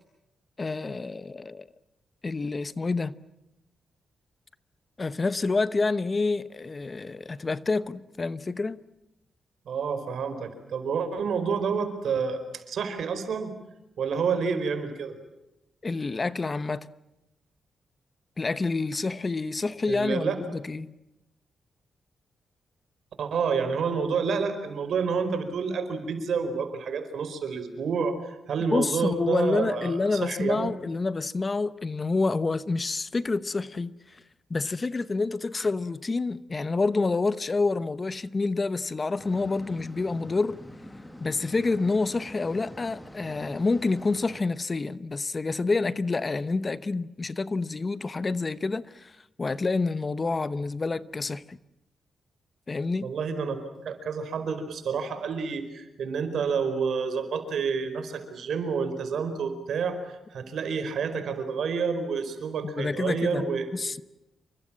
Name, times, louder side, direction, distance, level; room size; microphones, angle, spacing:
voice 1, 0.6-1.7 2.2-3.2 5.0-8.8 15.8-16.9 18.4-20.9 28.7-34.2 34.5-40.6 41.2-51.6 52.7-53.1 62.6-63.5 63.7-64.0, left 3 dB, 30° left, 0.9 m, -28 dB
voice 2, 9.6-13.5 14.0-15.2 19.9-20.4 23.2-30.7 53.0-63.7, right 5 dB, 75° right, 4.7 m, -29 dB
sound 1, 39.2-44.4, left 1 dB, 10° left, 2.2 m, -45 dB
28.5 x 24.5 x 7.5 m
cardioid pair, 100°, 0 cm